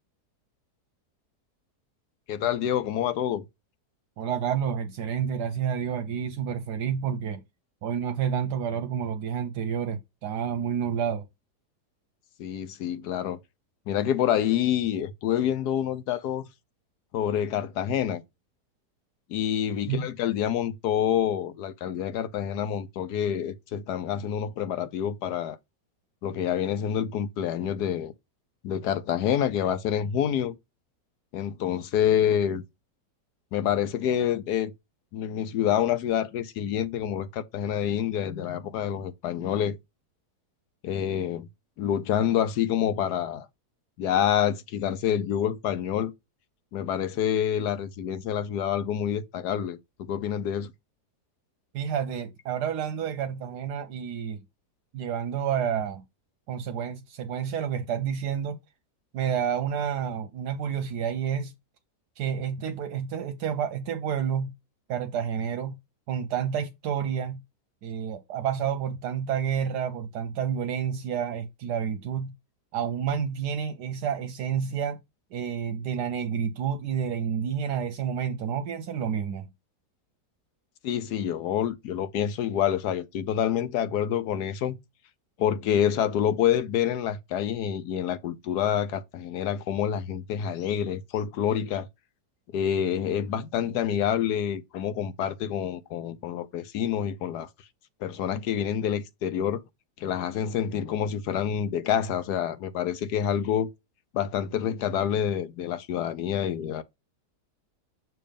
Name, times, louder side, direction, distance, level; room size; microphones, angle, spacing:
voice 1, 2.3-3.4 12.4-13.4 13.9-16.4 17.1-18.2 19.3-25.6 26.2-28.1 28.6-30.6 31.3-32.6 33.5-34.7 35.1-39.8 40.8-41.5 41.8-43.5 44.0-46.1 46.7-50.7 80.8-84.8 85.4-91.9 92.5-97.5 98.0-99.6 100.0-103.7 104.1-106.8, left 9 dB, 75° left, 1.2 m, -27 dB
voice 2, 4.2-7.4 7.8-11.2 19.9-20.1 51.7-54.4 54.9-56.0 56.5-58.6 59.1-61.5 62.2-64.5 64.9-65.8 66.1-67.4 67.8-72.3 72.7-75.0 75.3-79.5, right 8 dB, 80° right, 1.3 m, -29 dB
6.9 x 3.1 x 5.1 m
omnidirectional pair, 1.8 m